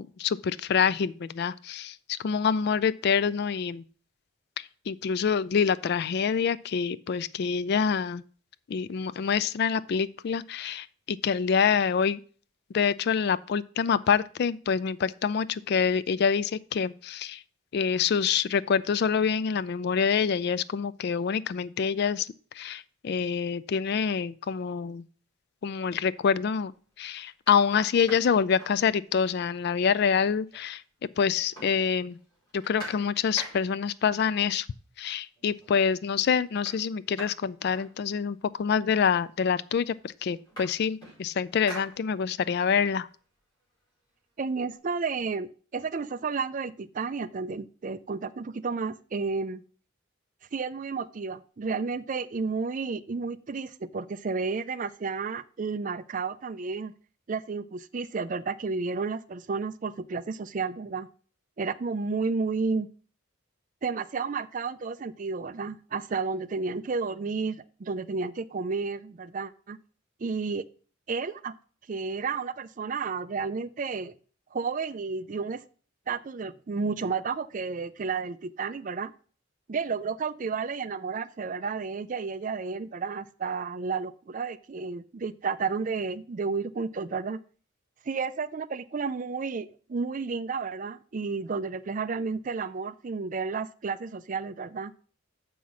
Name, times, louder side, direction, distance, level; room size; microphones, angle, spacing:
voice 1, 0.0-3.8 4.9-8.2 8.7-12.2 12.7-17.4 17.7-22.3 22.5-25.0 25.6-26.7 27.0-30.8 31.2-32.2 32.5-34.7 35.0-43.1, left 6 dB, 50° left, 0.3 m, -26 dB
sound 1, 26.2-26.4 26.9-27.0 27.3-29.4 29.7-29.8 30.1-30.9 31.2-33.9 34.9-35.0 35.3-35.8 36.1-38.5 39.3-39.4 39.7-42.5 42.9-44.7, right 1 dB, 20° left, 5.1 m, -46 dB
voice 2, 44.4-49.6 50.5-56.9 57.3-61.1 61.6-62.9 63.8-69.8 70.2-70.6 71.1-71.5 71.9-74.1 74.5-75.6 76.1-79.1 79.7-87.4 88.1-94.9, right 4 dB, 40° right, 0.4 m, -32 dB
6.9 x 5.7 x 6.2 m
head